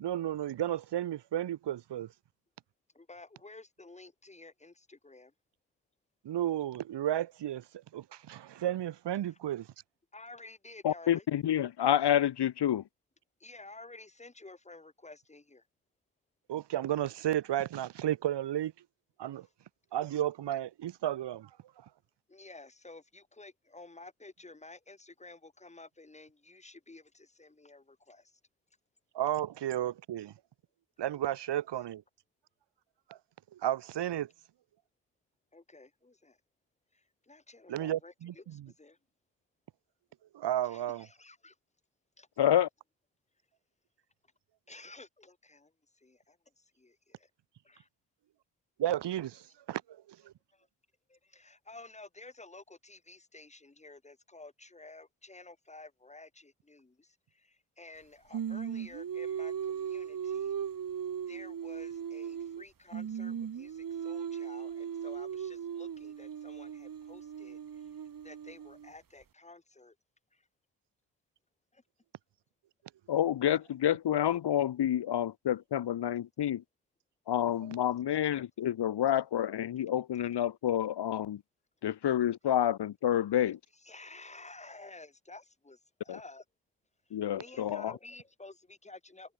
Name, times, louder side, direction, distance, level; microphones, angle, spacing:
voice 1, 0.0-2.1 6.2-7.6 7.9-9.7 16.5-18.7 19.2-19.5 19.9-21.5 29.1-30.3 31.0-32.0 33.1-33.2 33.5-34.3 37.7-38.7 40.3-41.1 48.8-50.3, right 12 dB, 85° right, 1.1 m, -33 dB
voice 2, 2.9-5.3 10.1-11.2 13.4-15.6 22.3-28.4 35.5-36.4 36.9-39.0 40.6-41.6 42.2-42.3 44.7-47.3 47.6-47.9 50.5-50.7 51.1-60.5 61.3-67.9 68.2-70.0 70.3-70.5 71.7-71.8 83.8-86.4 87.1-89.3, left 2 dB, 15° left, 4.1 m, -52 dB
voice 3, 10.8-12.8 42.4-42.7 73.1-76.6 77.3-81.4 81.8-83.6 86.1-86.2 87.1-87.9, left 11 dB, 75° left, 1.3 m, -28 dB
Singing, 58.3-62.6 62.9-68.9, right 8 dB, 55° right, 2.3 m, -38 dB
wide cardioid pair, 165°, 40 cm